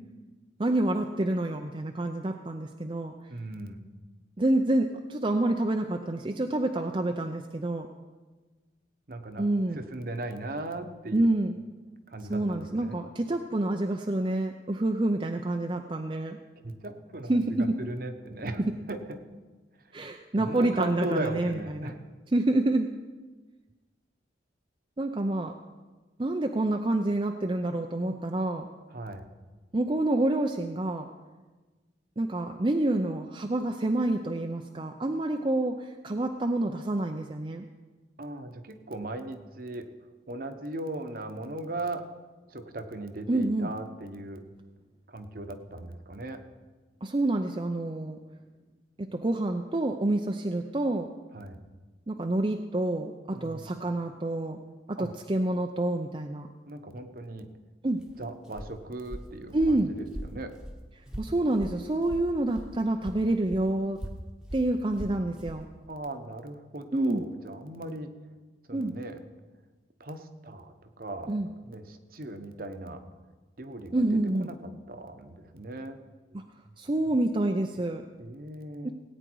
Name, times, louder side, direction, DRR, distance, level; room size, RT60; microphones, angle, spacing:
voice 1, 0.6-3.1 4.4-7.9 9.4-9.8 11.1-11.5 12.3-16.4 17.3-17.8 18.6-18.7 19.9-21.9 22.3-22.9 25.0-25.5 26.2-28.7 29.7-31.1 32.2-37.7 43.3-43.7 47.0-48.2 49.0-51.1 52.1-54.6 54.9-56.5 57.8-58.0 59.5-59.9 61.2-64.0 64.5-65.7 66.9-67.3 68.7-68.9 71.3-71.5 73.9-74.5 76.3-76.4 76.8-78.0 78.8-78.9, right 1 dB, 30° right, 4 dB, 0.5 m, -28 dB
voice 2, 3.3-3.8 9.1-9.5 9.7-11.3 12.1-13.0 16.6-19.2 19.9-20.0 20.4-22.0 28.9-29.2 38.2-39.9 40.3-42.0 42.5-44.4 45.1-46.4 51.3-51.6 53.3-53.7 55.0-55.1 56.7-57.5 58.2-60.6 65.9-68.1 68.7-69.2 70.0-71.4 71.6-73.0 73.6-76.0 78.2-78.9, right 2 dB, 50° right, 7 dB, 1.0 m, -38 dB
Walk footsteps, 58.0-62.7 63.0-65.6, equal, 5° right, 1.0 m, -41 dB
18.0 x 9.1 x 4.7 m, 1.3 s
head